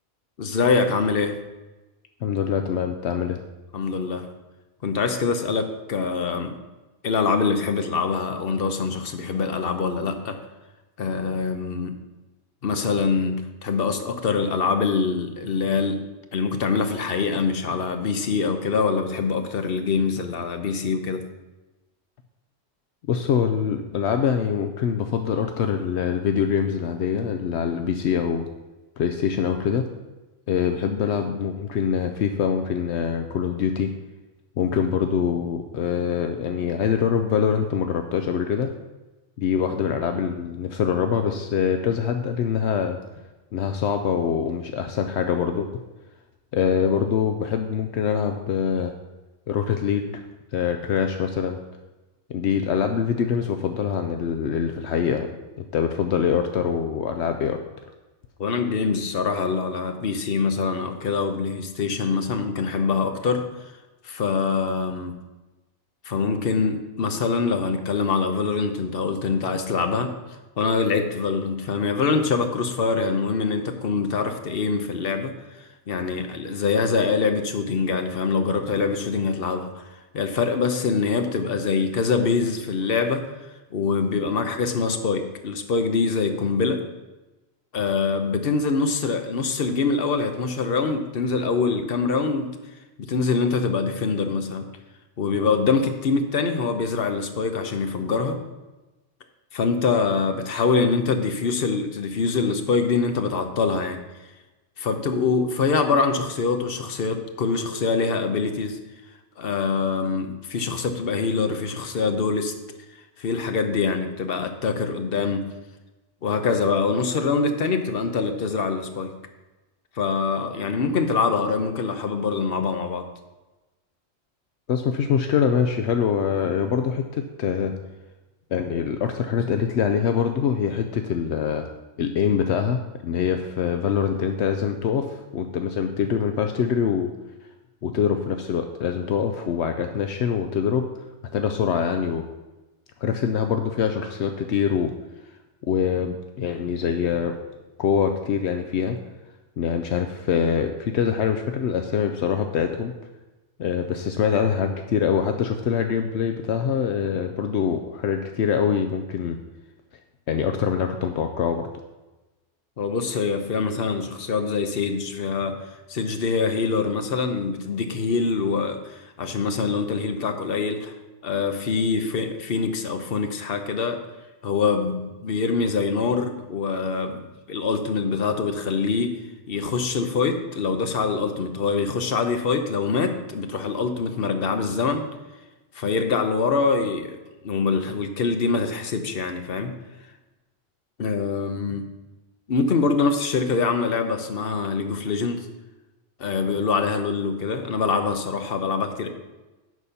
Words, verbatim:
ازيك عامل ايه؟ الحمد لله تمام، انت عامل ايه؟ الحمد لله. كنت عايز كده اسألك آه، ايه الألعاب اللي بتحب تلعبها او انت اصلا شخص بيحب الألعاب ولا لأ؟ آم، مثلا تحب أصلا اكتر الألعاب ال- اللي هي اللي ممكن تعملها في الحقيقة مش على بي سي او كده، ولا بتحب اكتر الجيمز اللي على بي سي وكده؟ بص، هو الالعاب يعني ممكن بفضل اكتر ال- الفيديو جيمز العاديه اللي على البي سي او بلاي ستيشن او كده. أه، بحب العب ممكن فيفا، ممكن كول اوف ديوتي، ممكن برضو أه، يعني عايز اجرب فالورانت، ما جربتهاش قبل كده. دي واحده من الالعاب اللي نفسي اجربها، بس أه، كذا حد قال لي انها انها صعبه ومش احسن حاجه برضو. أه، برضو بحب ممكن العب روكيت ليج، كراش مثلا. دي الألعاب الفيديو جيمز بفضلها عن ال- اللي في الحقيقة. انت بتفضل ايه اكتر، والعاب ايه اكتر؟ وانا الجيمز الصراحة اللي على بي سي مثلا او كده او بلاي ستيشن مثلا ممكن احبها اكتر. ف فممكن مثلا لو هنتكلم على فالورنت، انت قلت انت عايز تلعبها وانا لعبت فالورنت، فاهم؟ هي فالورنت شبه كروس فاير، يعني المهم ان انت تكون بتعرف تقيم في اللعبة. يعني زيها زي اي لعبة شوتينج، يعني فاهم؟ لو جربت اي لعبة شوتينج هتلعبها. يعني الفرق بس ان هي بتبقى زي كذا بيز في اللعبة، وبيبقى معاك حاجة اسمها سبايك. السبايك دي زي قنبلة. آه، بتنزل نص نص الجيم الاول، هي اتناشر راوند، بتنزل اول كام راوند بتنزل ان انت تبقى ديفندر مثلا، وبيبقى قدامك التيم التاني هو بيزرع السبايك عشان يفجرها. فانت بتحاول ان انت تديفيوز ال- تديفيوز السبايك دي، ان انت بتعطلها يعني. فبتبقوا فهي عبارة عن شخصيات، والشخصيات كل شخصية ليها ابيليتيز. في شخصية بتبقى هيلر، في شخصية دولست، في الحاجات دي يعني بتبقى اتاكر قدام، وهكذا بقى. ونص الراوند التاني بتبقى انت اللي بتزرع السبايك. ف يعني ممكن تلعبها قريب، ممكن لو حابب برضه نلعبها مع بعض. بس مفيش مشكلة، ماشي حلو. آه، برضو حتة، آه، يعني الأكتر حاجة اتقالت لي عليها برضو هي حتة ال الايم بتاعها، ان هي في فالورنت انت لازم تقف وانت مثلا بتجري، ما ينفعش تجري و... وتضرب في نفس الوقت، لازم تقف وبعد كده تنشن وتضرب. محتاجة سرعة يعني. وعرفت انها برضو فيها شخصيات كتير و... ويعني زي قوة كتير يعني فيها. يعني مش عارف، آه، في كذا حاجة مش فاكر الأسامي بصراحة بتاعتهم. آه، بس سمعت عنها حاجات كتير أوي، حتى شفت لها جيم بلاي بتاعها. آه، برضو حاجات كتيرة أوي ممكن، يعني أكتر من اللي أنا كنت متوقعه برضو. هو بص، هي فيها مثلا شخصيات زي سيج. فيها سيج دي هي هيلر مثلا، بتديك هيل، وعشان مثلا لو انت الهيل بتاعك قليل. آه، في في- فينيكس او فونيكس حاجة كده، هو بيرمي زي نار، والالتيميت بتاعته بتخليه يخش الفايت. لو داس على الالتيميت هو بيخش عادي فايت، لو مات بتروح الالتيميت مرجعاه بالزمن، فيرجع لورا ي... وال- والكل دي ما تتحسبش يعني، فاهم؟ أم، ممكن برضو نفس الشركة دي عاملة لعبة اسمها ليج اوف ليجندز، بيقولوا عليها لول وكده. انا بلعبها الصراحة، بلعبها كتير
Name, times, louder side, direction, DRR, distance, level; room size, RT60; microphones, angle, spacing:
voice 1, 0.4-1.4 3.7-4.3 4.8-6.5 7.0-10.4 11.0-12.0 12.6-16.0 16.3-21.2 58.4-63.4 64.0-65.1 66.0-70.1 70.6-79.8 80.1-83.3 83.7-86.8 87.7-92.6 93.0-94.7 95.2-98.4 99.5-104.0 104.8-108.8 109.4-112.5 113.2-115.5 116.2-119.1 120.0-123.1 162.8-165.6 165.9-170.9 171.2-174.0 174.4-179.2 179.5-185.1 185.7-187.2 187.4-189.7 191.0-191.9 192.5-195.5 196.2-199.1, left 5 dB, 60° left, 6 dB, 1.1 m, -24 dB
voice 2, 2.2-3.4 23.1-28.5 29.0-29.8 30.5-33.9 34.6-38.7 39.4-43.0 43.5-45.7 46.5-48.9 49.5-50.2 50.5-51.6 52.3-55.3 55.6-57.6 124.7-127.7 128.5-131.7 132.0-137.1 137.8-140.9 141.3-142.3 143.0-144.9 145.6-147.4 147.8-149.0 149.6-152.9 153.6-159.4 160.3-161.6, left 7 dB, 75° left, 6 dB, 0.9 m, -24 dB
11.0 x 4.2 x 6.8 m, 1.1 s
omnidirectional pair, 1.1 m